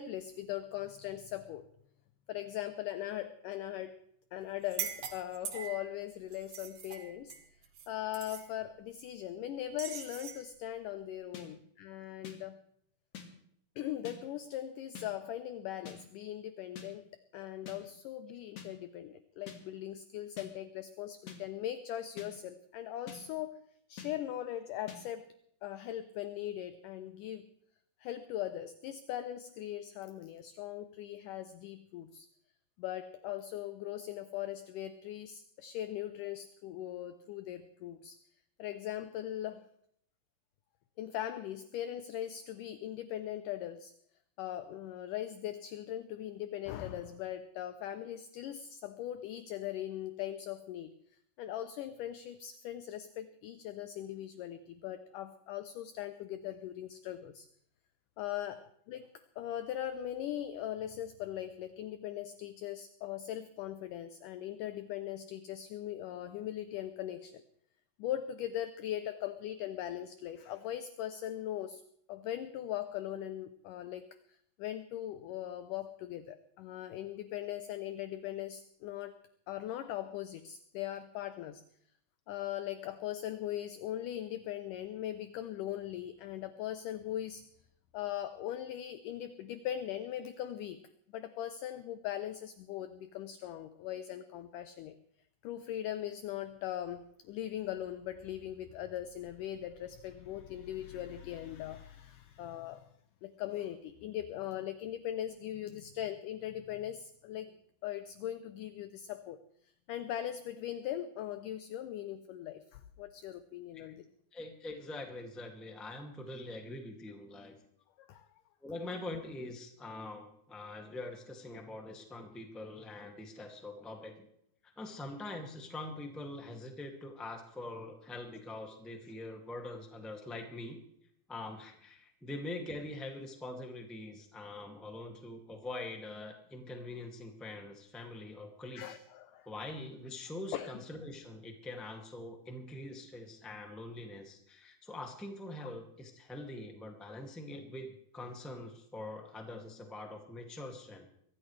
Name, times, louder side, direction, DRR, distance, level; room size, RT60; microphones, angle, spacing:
voice 1, 0.0-1.7 2.3-4.0 4.3-7.4 7.9-12.6 13.8-23.6 23.9-25.3 25.6-27.5 28.0-32.3 32.8-38.2 38.6-39.7 41.0-43.9 44.4-51.0 51.4-57.5 58.2-67.4 68.0-71.8 72.1-79.2 79.5-81.6 82.3-87.5 87.9-90.8 91.1-95.0 95.4-102.9 103.2-107.6 107.8-114.1 118.0-118.3 138.8-139.5 140.5-140.7 145.6-145.7, left 12 dB, 80° left, 11 dB, 2.0 m, -40 dB
sound 1, 4.6-5.9 6.3-7.9 8.1-8.5 9.8-10.4, right 7 dB, 55° right, 2.5 m, -41 dB
sound 2, 11.3-11.5 12.2-12.4 13.1-13.3 14.0-14.2 14.9-15.1 15.9-16.0 16.8-16.9 17.7-17.8 18.6-18.7 19.5-19.6 20.4-20.5 21.3-21.4 22.2-22.3 23.1-23.2 24.0-24.1 24.9-25.0, left 7 dB, 55° left, 3.0 m, -45 dB
voice 2, 114.3-117.6 118.6-124.2 124.8-130.8 131.3-138.9 139.4-151.1, left 2 dB, ahead, 2 dB, 1.0 m, -44 dB
23.5 x 14.5 x 3.3 m, 0.68 s
omnidirectional pair, 4.4 m